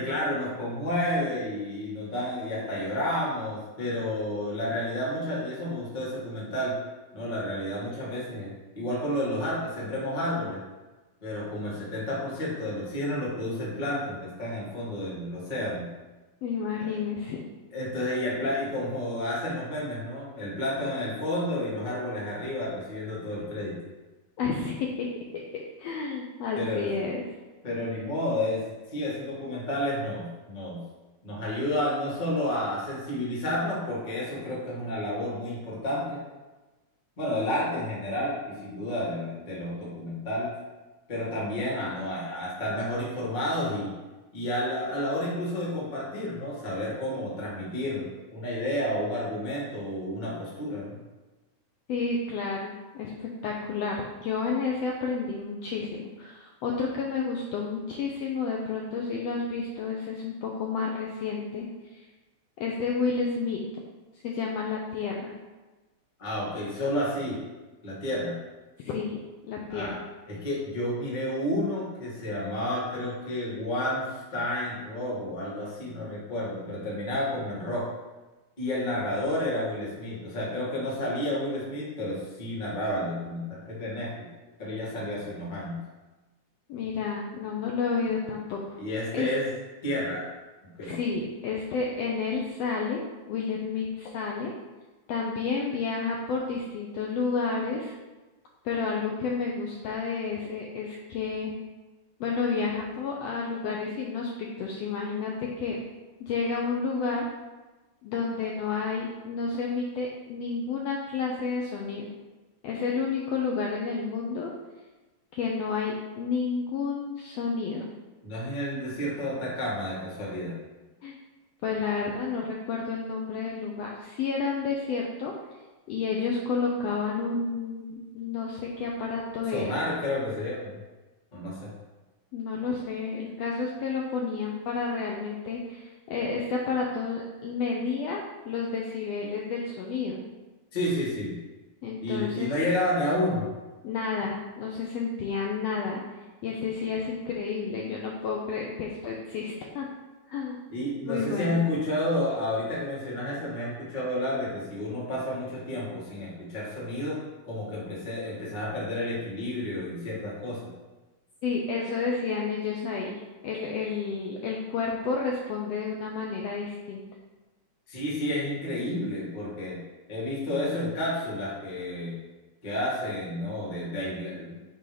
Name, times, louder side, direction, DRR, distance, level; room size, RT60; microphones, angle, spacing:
voice 1, 0.0-6.8 7.1-10.6 11.2-15.9 16.7-17.0 17.7-23.8 26.5-26.9 27.6-28.6 28.9-30.8 31.2-36.2 37.2-40.5 41.1-43.9 44.3-51.0 66.2-67.4 67.8-68.4 69.7-70.0 70.3-77.9 78.6-84.3 84.6-85.8 88.8-89.5 89.8-90.3 90.8-91.0 118.2-120.5 129.5-130.8 131.3-131.7 140.7-141.4 142.0-143.5 150.7-157.2 157.5-160.7 167.9-169.8 170.1-172.2 172.6-174.6, left 1 dB, 25° left, -6 dB, 1.1 m, -31 dB
voice 2, 16.4-17.4 24.4-25.1 25.3-27.2 51.9-61.7 61.9-62.1 62.6-63.6 64.2-65.3 68.8-69.2 69.5-69.9 86.7-88.8 89.1-89.3 90.8-93.0 93.3-94.5 95.1-97.9 98.6-101.5 102.2-104.3 104.6-105.8 106.2-107.3 108.0-112.1 112.6-114.5 115.3-117.9 121.0-121.2 121.6-125.3 125.9-129.8 132.3-138.2 138.5-140.2 141.8-142.5 143.8-149.9 150.3-150.6 151.0-151.6 161.4-167.0, left 5 dB, 75° left, -1 dB, 1.5 m, -30 dB
7.6 x 2.8 x 4.8 m, 1.2 s
omnidirectional pair, 3.4 m